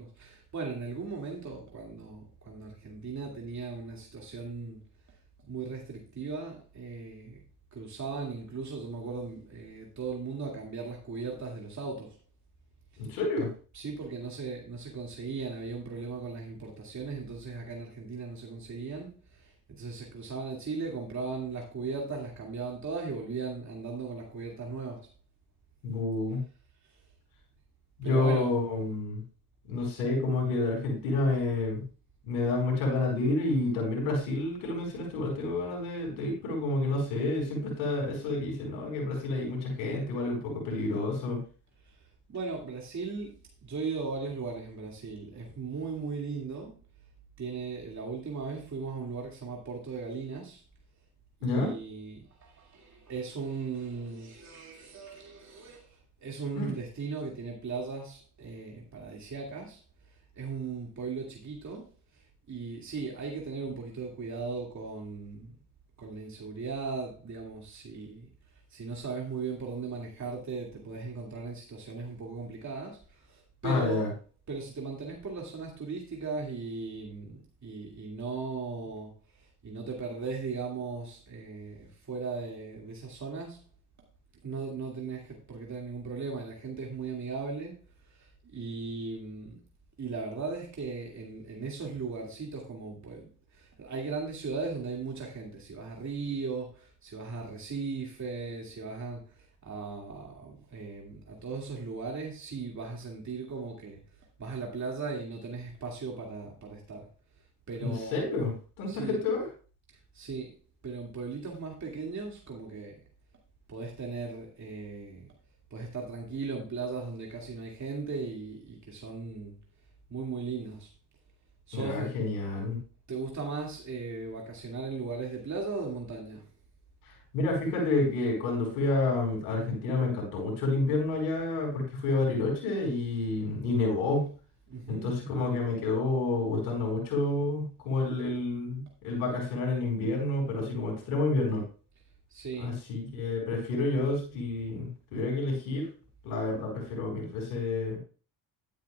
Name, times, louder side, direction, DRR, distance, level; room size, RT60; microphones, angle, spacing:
voice 1, 0.0-4.8 5.5-7.4 7.7-12.2 12.9-13.1 13.7-25.1 26.8-27.0 28.0-28.7 41.8-42.0 42.3-46.7 47.4-50.6 51.4-59.8 60.4-65.5 66.0-74.1 74.5-83.6 84.4-87.8 88.0-89.6 90.0-104.0 104.4-107.1 107.7-108.5 108.9-109.2 110.1-110.6 110.8-113.0 113.7-115.3 115.7-119.6 120.1-120.9 121.7-122.2 123.1-126.5 134.7-135.2 142.3-142.7, right 4 dB, 35° right, -1 dB, 2.4 m, -38 dB
voice 2, 13.0-13.5 25.8-26.4 28.0-29.2 29.7-31.8 32.2-41.4 51.4-51.7 56.5-56.7 73.6-74.1 107.8-108.5 108.8-109.4 121.7-122.8 127.0-134.3 134.9-141.6 142.6-145.9 146.2-148.0, left 2 dB, 90° left, 0 dB, 4.9 m, -29 dB
11.5 x 10.5 x 2.4 m, 0.37 s
supercardioid pair, 70°, 46 cm